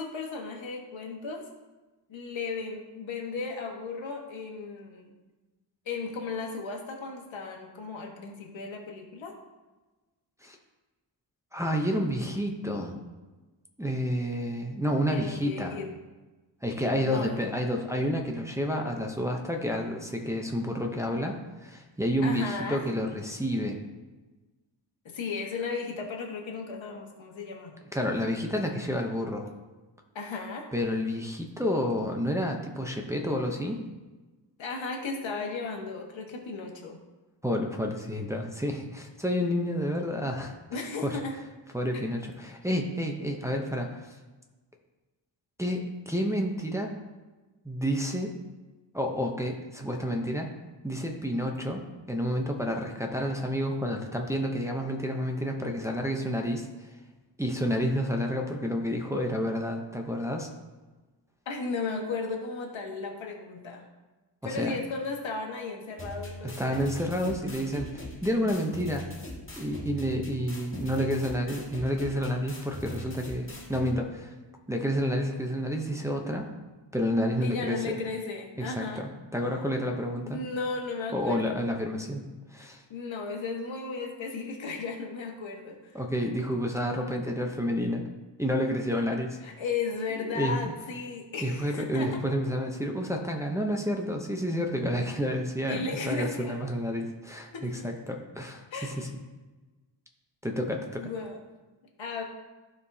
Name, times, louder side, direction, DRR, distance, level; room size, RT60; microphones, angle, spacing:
voice 1, 0.0-1.5 2.1-5.1 5.8-9.4 15.1-15.9 17.0-17.3 22.2-22.8 25.0-27.8 30.1-30.6 34.6-37.0 40.7-41.4 41.9-42.0 61.4-63.9 64.4-66.8 77.4-79.0 80.2-81.6 82.9-85.8 89.4-92.2 95.7-96.6 97.5-97.9 98.7-99.0 101.0-101.4 102.0-102.2, left 4 dB, 90° left, 1 dB, 1.5 m, -35 dB
voice 2, 11.5-13.0 13.8-15.8 16.6-23.8 27.9-29.5 30.7-33.8 37.4-41.2 41.7-44.0 45.6-47.0 47.6-48.3 48.9-50.5 50.8-56.7 57.4-60.5 64.4-64.7 66.4-69.1 69.6-74.3 74.7-76.5 76.9-78.0 78.6-80.4 81.1-82.8 85.9-88.1 88.4-89.4 90.2-90.6 91.4-99.1 100.4-101.1, equal, 5° right, 0 dB, 0.7 m, -30 dB
sound 1, 66.0-74.0, left 1 dB, 25° left, 2.1 m, -41 dB
14.0 x 4.8 x 2.7 m, 1.2 s
wide cardioid pair, 165°, 45 cm